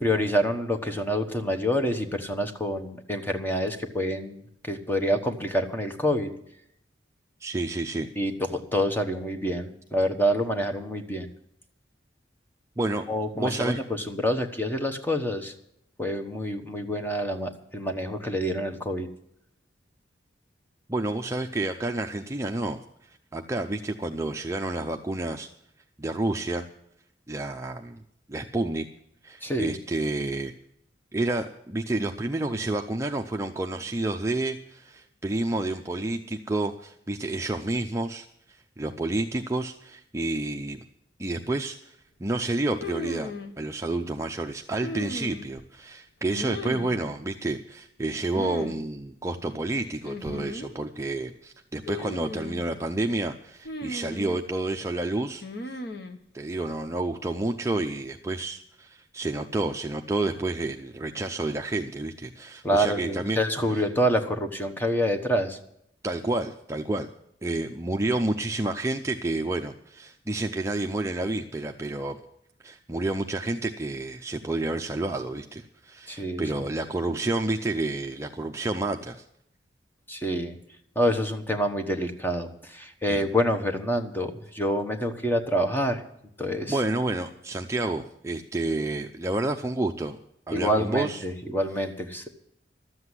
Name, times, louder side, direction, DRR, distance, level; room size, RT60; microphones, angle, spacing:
voice 1, 0.0-6.3 8.1-11.3 13.1-15.5 16.0-19.1 29.4-29.7 62.6-65.6 76.1-76.5 80.1-80.6 80.9-86.0 86.4-86.8 90.5-92.2, equal, 10° left, 5 dB, 1.1 m, -27 dB
voice 2, 7.4-8.1 12.8-13.0 13.3-13.8 20.9-22.8 23.3-25.5 26.0-26.6 27.3-28.0 28.3-28.9 29.2-30.5 31.1-38.3 38.8-40.8 41.2-55.8 56.3-63.4 63.7-63.8 66.0-67.1 67.4-72.2 72.6-79.2 83.1-83.3 86.7-90.2 90.5-91.2, right 2 dB, 15° right, 4 dB, 0.5 m, -29 dB
sound 1, 42.8-43.5 44.8-45.6 46.3-47.0 48.3-48.8 49.0-49.1 50.0-50.7 51.9-52.6 53.7-54.4 55.4-56.2, left 1 dB, 60° left, 1.1 m, -36 dB
13.0 x 7.9 x 9.7 m, 0.74 s
head